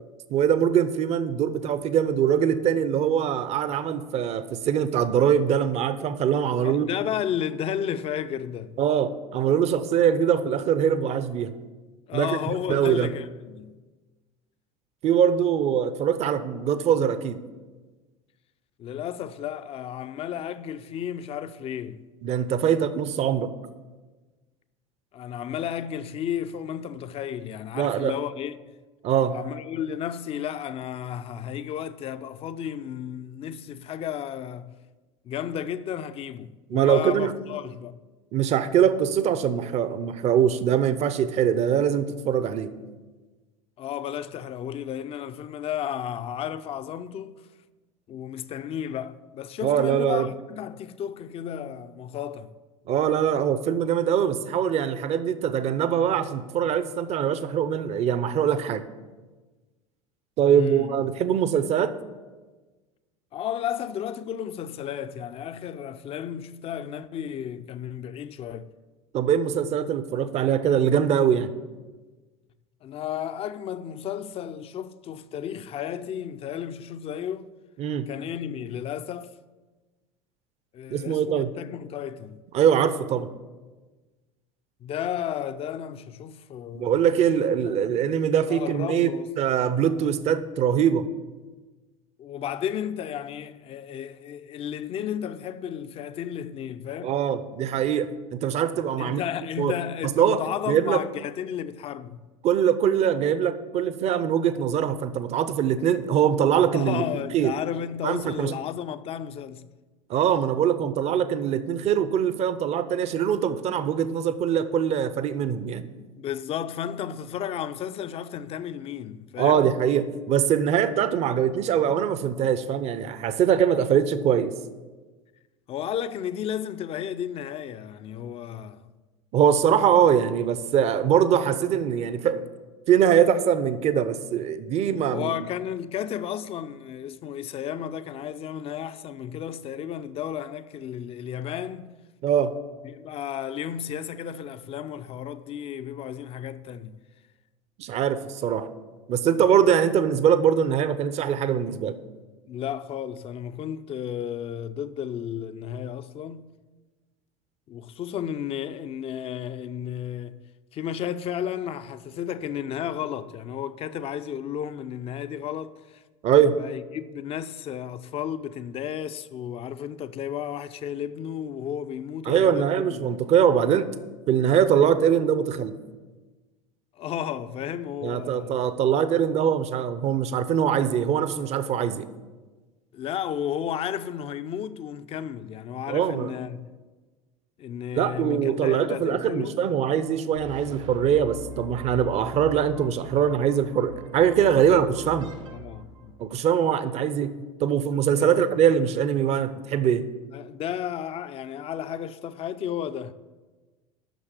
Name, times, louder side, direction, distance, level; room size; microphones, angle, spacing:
voice 1, 0.3-6.9 8.8-11.5 12.1-12.4 12.7-13.1 15.0-17.4 22.2-23.5 27.7-28.1 29.0-29.4 36.7-37.3 38.3-42.7 49.6-50.3 52.9-58.8 60.4-61.9 69.1-71.5 77.8-78.1 80.9-81.5 82.5-83.3 86.7-91.0 97.0-99.2 99.6-99.7 100.2-101.0 102.4-107.0 107.3-107.5 108.0-108.5 110.1-115.8 119.4-124.5 129.3-132.4 132.9-135.4 142.2-142.6 147.8-148.7 149.1-151.9 166.2-166.6 172.3-173.9 174.3-175.8 178.0-182.1 185.9-186.3 187.9-195.3 196.2-197.3 197.6-200.0, right 8 dB, 40° right, 0.8 m, -22 dB
voice 2, 6.6-8.8 12.1-13.8 18.8-22.0 25.1-28.8 29.3-34.7 35.2-38.0 43.8-47.4 48.1-52.5 60.5-61.0 63.3-68.7 72.8-77.5 78.1-79.3 80.7-82.4 84.8-87.1 87.3-88.0 88.5-89.3 92.2-97.2 99.0-102.2 106.7-109.7 116.2-119.8 125.7-128.9 135.1-141.9 142.8-147.0 152.5-156.5 157.7-160.4 160.7-166.0 166.6-173.1 176.9-178.6 182.9-186.7 187.6-189.6 195.5-196.2 198.2-198.4 200.3-203.1, left 9 dB, 35° left, 0.6 m, -33 dB
sound 1, 190.4-196.5, right 3 dB, 75° right, 1.0 m, -41 dB
9.1 x 6.4 x 8.2 m
figure-of-eight pair, 75°, 16 cm